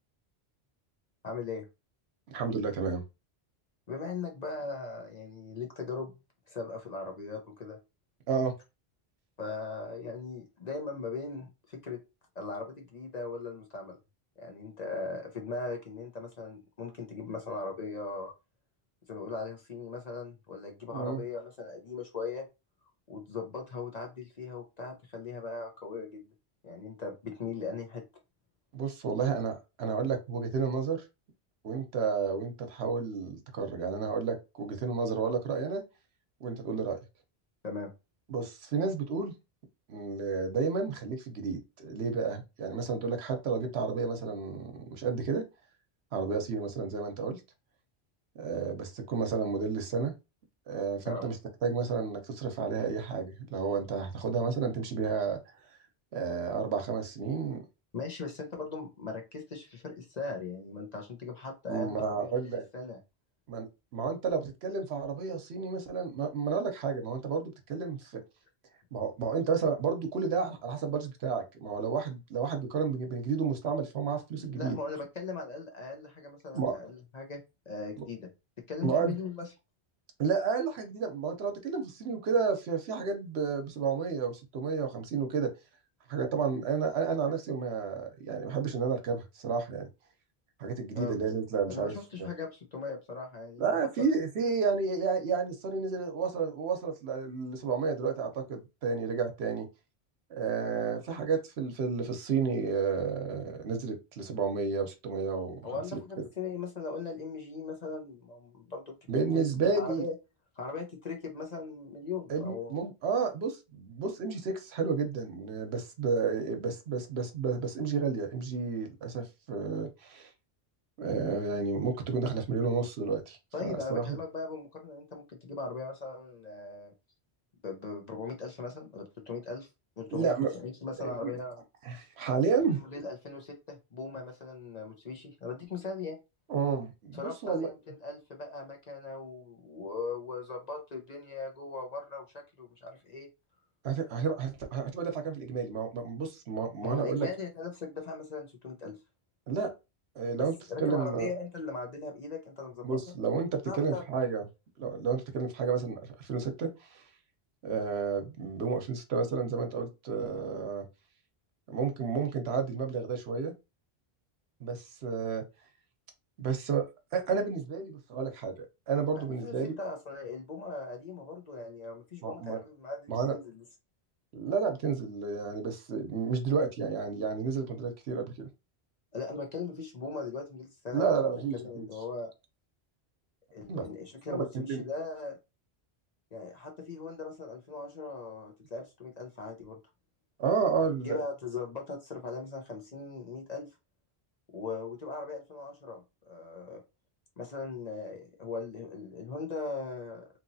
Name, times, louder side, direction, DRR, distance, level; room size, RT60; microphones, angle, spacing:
voice 1, 1.2-1.7 3.9-6.1 6.5-7.8 9.4-12.0 12.4-14.0 14.4-18.3 19.1-22.5 23.1-26.2 26.6-28.0 37.6-37.9 51.0-51.2 57.9-63.0 74.4-77.4 77.7-78.3 78.7-79.5 90.9-91.1 91.7-94.1 100.7-100.9 105.6-108.9 109.3-110.1 110.6-112.8 123.5-126.9 127.6-129.7 130.0-131.6 132.6-136.2 137.1-143.3 146.8-149.0 150.4-152.9 153.7-154.0 169.1-173.6 179.1-182.3 183.5-185.4 186.3-189.8 190.8-193.7 194.5-196.8 197.4-200.3, left 4 dB, 45° left, 2 dB, 0.8 m, -39 dB
voice 2, 2.3-3.0 8.3-8.5 20.9-21.2 28.7-31.0 31.6-35.8 36.4-37.0 38.3-39.3 39.9-45.4 46.1-47.4 48.4-50.1 50.7-51.4 51.6-55.4 56.1-57.6 61.7-62.6 63.5-63.7 63.9-68.2 68.9-74.8 76.5-76.8 78.8-79.1 80.2-85.5 86.1-89.9 90.6-91.9 92.2-92.3 93.6-99.7 100.3-105.6 109.1-110.0 112.3-120.3 121.0-124.2 130.1-130.5 131.0-131.3 131.9-132.8 136.5-137.7 143.8-147.3 149.5-149.7 150.2-151.3 152.8-154.4 154.8-157.0 157.6-160.8 161.7-163.5 164.6-165.4 166.4-166.9 167.1-169.8 172.2-172.6 173.1-173.3 174.3-178.5 180.9-181.9 183.7-183.8 184.3-184.8 190.4-191.2, right 5 dB, 80° right, 5 dB, 1.0 m, -31 dB
2.9 x 2.9 x 2.6 m, 0.26 s
omnidirectional pair, 1.1 m